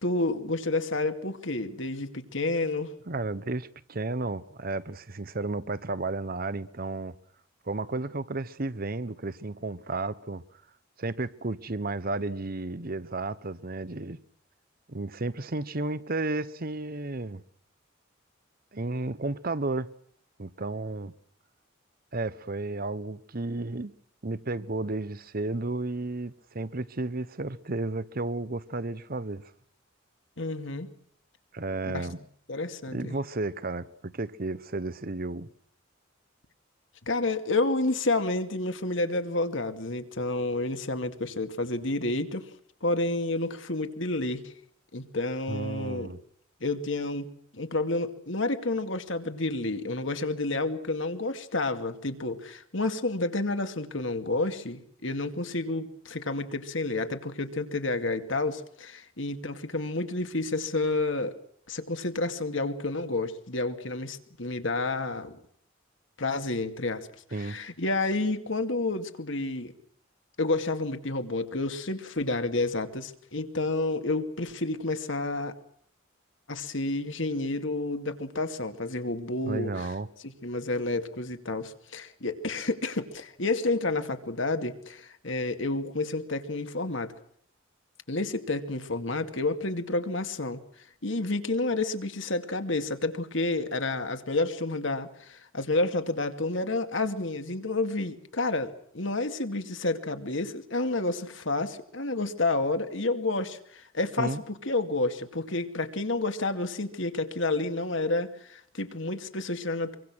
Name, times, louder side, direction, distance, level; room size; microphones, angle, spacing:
voice 1, 0.0-2.9 30.4-30.9 31.9-32.1 32.5-33.1 37.0-42.4 42.8-44.5 44.9-46.1 46.6-47.3 47.5-61.4 61.7-65.4 66.2-69.7 70.4-75.5 76.5-79.9 80.2-87.1 88.1-90.6 91.0-110.0, left 2 dB, 65° left, 2.4 m, -30 dB
voice 2, 3.1-7.1 7.7-10.4 11.0-14.2 14.9-17.4 18.7-19.9 20.4-21.1 22.1-23.9 24.2-29.5 31.5-32.2 32.9-35.5 45.5-46.2 67.3-67.6 79.5-80.1 104.2-104.4, right 2 dB, 45° right, 1.0 m, -33 dB
25.0 x 24.5 x 6.3 m
head